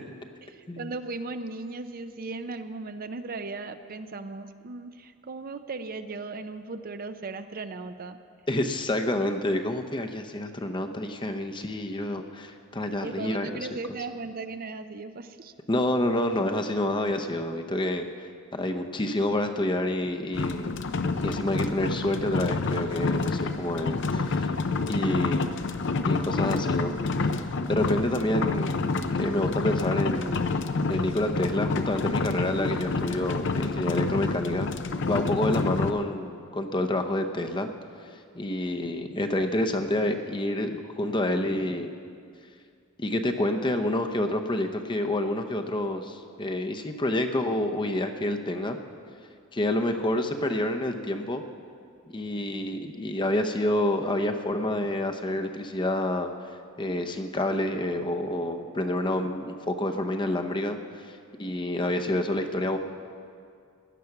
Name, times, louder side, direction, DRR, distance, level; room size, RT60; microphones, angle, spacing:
voice 1, 0.4-8.2 13.0-15.5, right 3 dB, 45° right, 9 dB, 0.6 m, -37 dB
voice 2, 8.5-13.7 15.7-20.7 21.2-24.5 24.9-25.6 26.1-26.9 27.2-27.3 27.7-28.7 29.1-34.7 35.1-37.7 38.3-41.9 43.0-48.8 49.5-51.4 52.1-56.5 56.8-62.8, left 1 dB, 25° left, 6 dB, 0.7 m, -28 dB
sound 1, 20.3-35.9, left 3 dB, 60° left, 0.6 m, -28 dB
16.0 x 11.0 x 5.9 m, 2.3 s
head